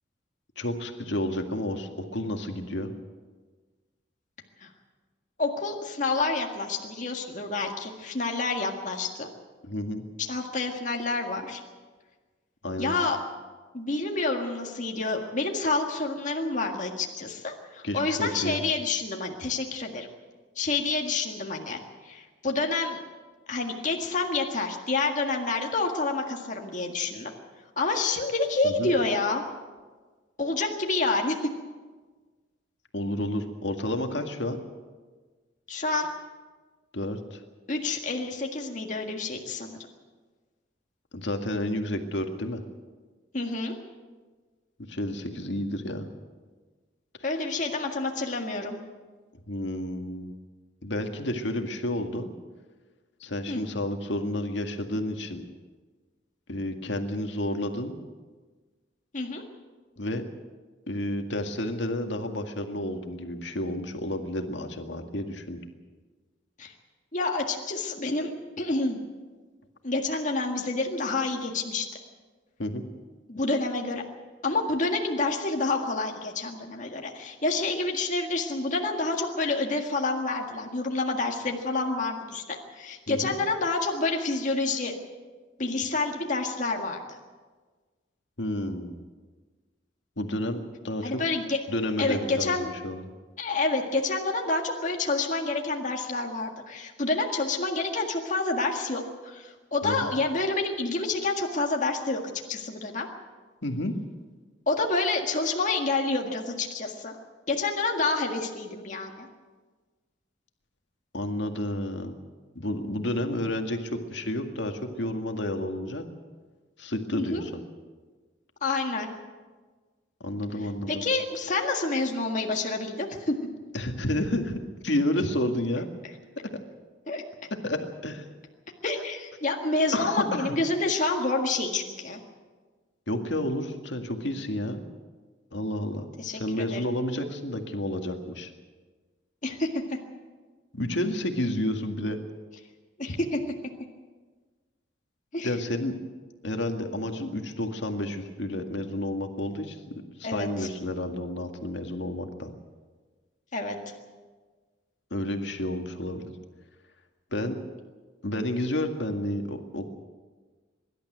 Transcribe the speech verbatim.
Çok sıkıcı olacak ama os- okul nasıl gidiyor? Okul sınavlar yaklaştı biliyorsundur belki. Finaller yaklaştı. Hı hı. İşte haftaya finaller var. Aynen. Ya bilmiyorum nasıl gidiyor. Benim sağlık sorunlarım vardı açıkçası. O Geçmiş yüzden olsun şey ya. diye düşündüm hani teşekkür ederim. Şey diye düşündüm hani bu dönem hani geçsem yeter. Diğer dönemlerde de ortalama kasarım diye düşündüm. Ama şimdilik Hı iyi hı. gidiyor ya. Olacak gibi yani. Olur olur. Ortalama kaç şu an? Şu an Dört. üç virgül elli sekiz miydi öyle bir şeydi sanırım. Zaten en yüksek dört değil mi? Hı hı. üç virgül elli sekiz iyidir ya. Öyle bir şeydi ama tam hatırlamıyorum. Hmm. Belki de şöyle bir şey oldu. Sen Hı. şimdi sağlık sorunları yaşadığın için e, kendini zorladın Hı hı. ve e, derslerinde de daha başarılı oldun gibi bir şey olmuş olabilir mi acaba diye düşündüm. Ya açıkçası benim geçen dönem vizelerim daha iyi geçmişti Hı hı. bu döneme göre. Ama bu dönemin dersleri daha kolaydı geçen döneme göre. Ya şey gibi düşünebilirsin. Bu dönem daha çok böyle ödev falan verdiler. Yorumlama dersleri falan vardı bizde. Hı hı. Geçen dönem daha çok böyle fizyoloji, bilişsel gibi dersler vardı. Hmm. Bu dönem daha Hani çok böyle ge- dönem ödevi evet tarzı bir geçen şey oldu. evet geçen dönem daha çok böyle çalışman gereken dersler vardı. Bu dönem çalışman gereken çok fazla ders yok. O da Hı hı. yani böyle benim ilgimi çeken çok fazla ders de yok açıkçası bu dönem. Hı hı. O da böyle çalışmamı engelliyor biraz açıkçası. Geçen dönem daha hevesliydim yani. Anladım. Bu, bu dönem öğrenecek çok bir şey yok. Daha çok yoruma dayalı olunca Hı sıktı hı, diyorsun. aynen. Anladım anladım. Peki sen nasıl mezun olmayı başarabildin? Niye öyle sordun ya? Ya mezun olmak benim gözümde şu an zor bir şey çünkü. Yok ya olur. Sen çok iyisin ya. Allah Allah. Sen Teşekkür mezun ederim. olamayacaksın da kim olacakmış? üç virgül elli sekiz diyorsun bir de. Ya senin herhalde amacın üç virgül doksan beş üstüyle mezun olmak olduğu için Evet, saymıyorsun herhalde onun altını mezun olmaktan. evet. Öyle bir şey olmuş olabilir. Ben ben İngilizce öğretmenliği o-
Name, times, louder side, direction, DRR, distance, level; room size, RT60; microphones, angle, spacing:
voice 1, 0.6-2.9 9.6-10.0 12.6-12.9 17.8-18.6 28.6-28.9 32.9-34.6 36.9-37.4 41.1-42.6 44.9-46.1 49.5-50.3 50.8-52.3 53.2-55.4 56.5-58.0 60.0-60.2 60.9-65.6 72.6-72.8 83.1-83.3 88.4-89.0 90.2-91.1 91.7-93.1 99.8-100.1 103.6-104.0 111.1-112.1 112.6-116.1 116.8-117.5 120.2-121.0 123.7-125.9 127.6-128.2 129.9-130.5 133.1-134.8 135.5-136.1 136.3-138.5 140.7-142.2 145.4-145.9 146.4-149.8 150.2-152.5 155.1-156.3 157.3-157.6 158.2-159.9, left 1 dB, 70° left, 5 dB, 2.0 m, -30 dB
voice 2, 5.4-9.3 10.2-11.6 12.8-13.2 13.7-20.1 20.6-23.0 23.5-27.3 27.8-29.4 30.4-31.5 35.7-36.1 37.7-39.8 43.3-43.8 47.2-48.8 53.5-53.6 59.1-59.4 66.6-66.7 67.1-68.3 68.6-69.0 69.8-71.9 73.3-74.0 74.4-84.9 85.6-87.2 91.0-91.6 92.0-92.7 93.4-102.2 102.5-103.1 104.7-107.2 107.5-109.3 117.1-117.4 118.6-119.1 120.9-123.4 127.1-127.2 128.8-132.2 136.2-136.8 139.4-139.8 143.0-143.4 145.3-145.6 150.2-150.7 153.5-153.8, left 3 dB, 40° left, 2 dB, 1.8 m, -28 dB
23.5 x 12.0 x 9.2 m, 1.4 s
head